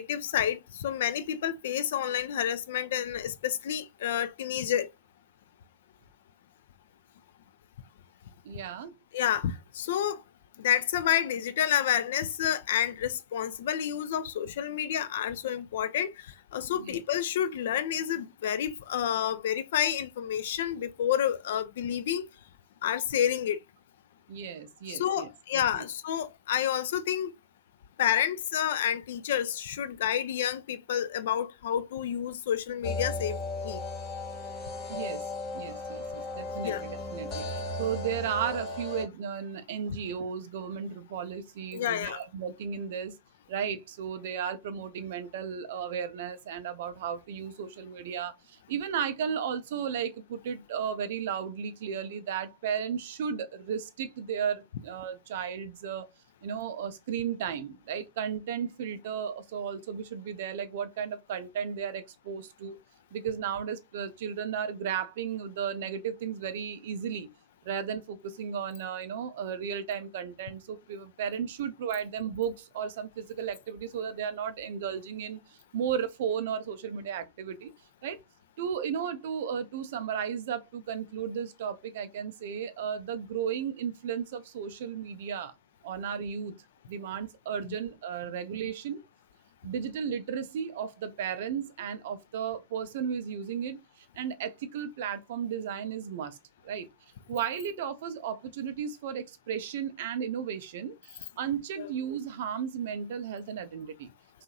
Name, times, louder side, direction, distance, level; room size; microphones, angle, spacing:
voice 1, 0.0-4.9 9.1-10.2 10.6-22.3 22.8-23.6 24.9-27.3 28.0-33.4 33.6-33.8 36.6-36.8 41.7-42.2 87.7-87.8 101.8-101.9, left 10 dB, 60° left, 0.3 m, -29 dB
voice 2, 8.4-8.9 16.7-17.0 24.3-25.3 25.7-25.8 34.9-35.2 35.5-43.2 43.5-56.1 56.4-62.8 63.1-67.3 67.6-77.7 78.0-78.2 78.6-85.5 85.8-89.0 89.6-96.4 96.6-96.9 97.3-104.1, right 7 dB, 55° right, 0.4 m, -34 dB
sound 1, 32.8-39.1, left 2 dB, 35° left, 1.2 m, -36 dB
2.7 x 2.4 x 2.7 m
figure-of-eight pair, 90°, 0 cm